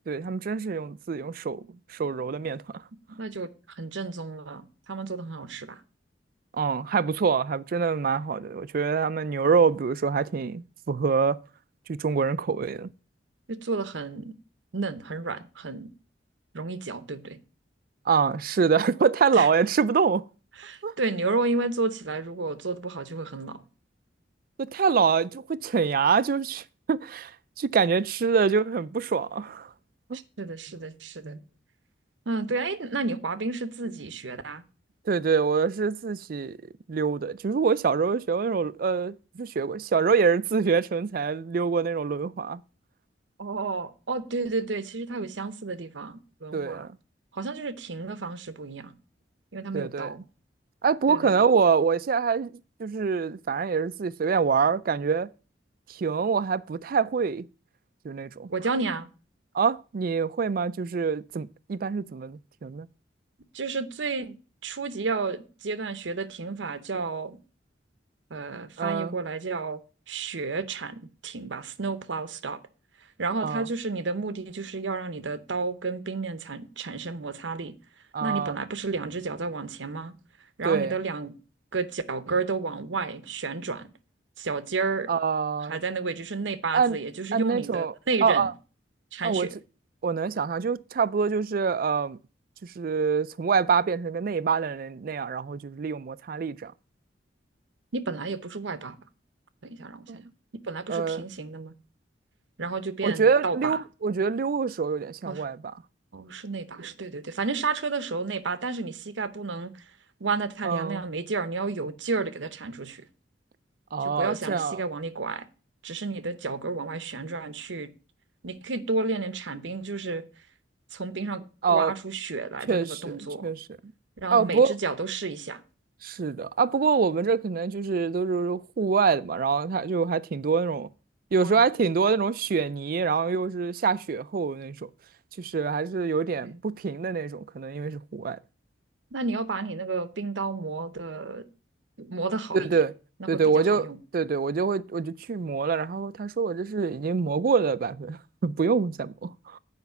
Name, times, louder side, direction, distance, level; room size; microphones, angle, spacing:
voice 1, 0.1-1.6 1.9-2.6 6.5-11.4 11.9-12.9 18.1-20.2 20.8-20.9 24.6-27.3 27.6-29.7 30.1-30.2 35.1-36.6 36.9-42.6 46.5-46.9 49.7-50.1 50.8-52.5 52.8-55.3 55.9-57.5 58.0-58.5 59.5-62.9 68.8-69.1 73.4-73.7 78.1-78.5 80.6-80.9 85.1-85.8 86.7-87.0 87.3-87.9 88.2-88.5 89.2-89.5 90.0-92.2 92.8-96.7 100.1-100.2 100.9-101.3 103.0-105.6 110.6-111.0 113.9-114.9 121.6-121.9 122.7-123.2 123.4-123.6 124.3-124.7 126.0-130.9 131.3-134.9 135.4-138.4 142.5-142.9 143.3-143.9 144.1-149.6, right 5 dB, 50° right, 0.4 m, -25 dB
voice 2, 3.2-3.5 3.8-5.8 13.5-14.3 14.7-15.9 16.5-17.4 19.3-19.5 20.6-23.6 30.1-31.4 32.3-34.6 43.4-46.9 47.3-48.9 49.5-50.2 51.1-51.4 58.5-59.1 63.5-64.4 64.6-67.4 68.3-69.8 70.1-72.6 73.2-77.7 78.2-80.1 80.6-81.3 81.7-83.9 84.4-85.1 85.6-88.5 89.1-89.5 97.9-99.0 99.6-100.3 100.6-101.7 102.6-103.8 105.2-105.4 106.1-109.8 110.2-113.0 114.0-115.5 115.8-117.9 118.4-120.2 120.9-121.4 121.7-123.5 124.2-125.6 131.4-131.6 136.4-136.6 139.1-141.4 142.0-142.7 143.2-144.0, right 4 dB, 90° right, 0.8 m, -31 dB
8.0 x 5.2 x 5.8 m
head